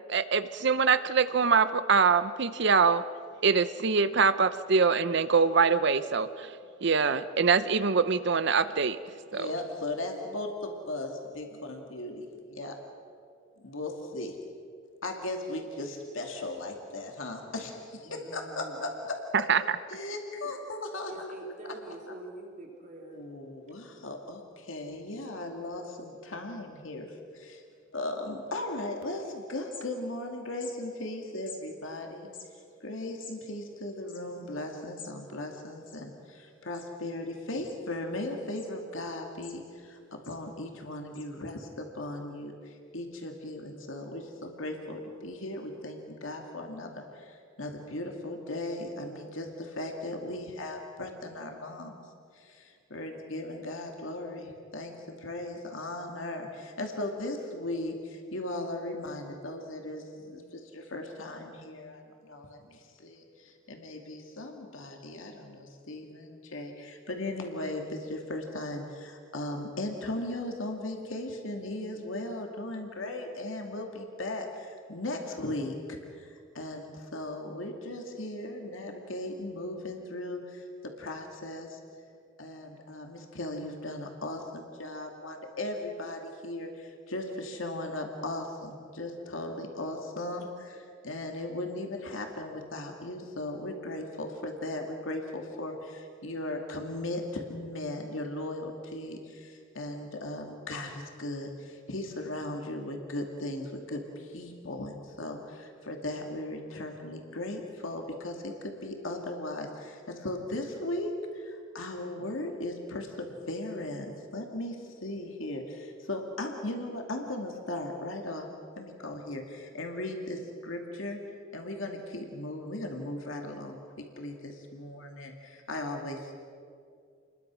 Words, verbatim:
If soon when I click on my um, P T R, it'll see it pop up still and then go right away. So, yeah, and that's even with me doing the update. So. Yep, so that's both of us, Bitcoin Beauty. Yeah, we'll see. I guess we just special like that, huh? Wow, okay. Yeah, I lost some time here. Um, all right, let's go. Good morning, grace and peace, everybody. Grace and peace to the room, blessings on blessings and prosperity. Favor, may the favor of God be upon each one of you, rest upon you, each of you. And so we're so grateful to be here. We thanking God for another another beautiful day. I mean, just the fact that we have breath in our lungs. We're giving God glory, thanks and praise, honor. And so this week, you all are reminded, those that is, if it's your first time here, I don't know, let me see. It may be somebody, I don't know, Stephen, Jay. But anyway, if it's your first time, um, Antonio is on vacation. He is well, doing great, and we'll be back next week. And so we're just here navigating, moving through the process. And uh, Miss Kelly, you've done an awesome job. Want everybody here just for showing up. Awesome, just totally awesome. And it wouldn't even happen without you. So we're grateful for that. We're grateful for your commitment, your loyalty. And um, God is good. He surrounds you with good things, with good people. And so for that, we're eternally grateful because it could be otherwise. And so this week, our word is perseverance. Let me see here. So I'm, you know what? I'm going to start right off. Let me go here and read this scripture, and we're going to keep moving. We're going to move right along quickly this morning. I always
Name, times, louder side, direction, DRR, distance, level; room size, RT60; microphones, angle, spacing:
voice 1, 0.1-3.0 3.4-6.5 6.8-9.0 9.3-9.5 19.5-19.6, right 5 dB, 60° right, 13 dB, 0.7 m, -24 dB
voice 2, 9.3-12.8 13.6-14.4 15.0-19.3 19.9-21.3 23.1-27.6 27.9-32.3 32.8-52.0 52.3-81.8 82.4-90.5 90.7-118.5 118.8-126.3, left 1 dB, 80° left, 3 dB, 2.4 m, -37 dB
voice 3, 18.0-18.8 21.1-23.2, right 2 dB, 40° right, 0 dB, 3.5 m, -44 dB
sound 1, 29.5-30.3 30.5-30.8 31.5-31.6 32.2-35.2 35.5-35.6 35.8-36.4 36.7-37.2 37.6-38.1 38.6-38.7 39.1-39.9 40.2-40.4 41.1-41.3, left 6 dB, 45° left, 3.3 m, -49 dB
29.0 x 21.5 x 6.3 m, 2.4 s
head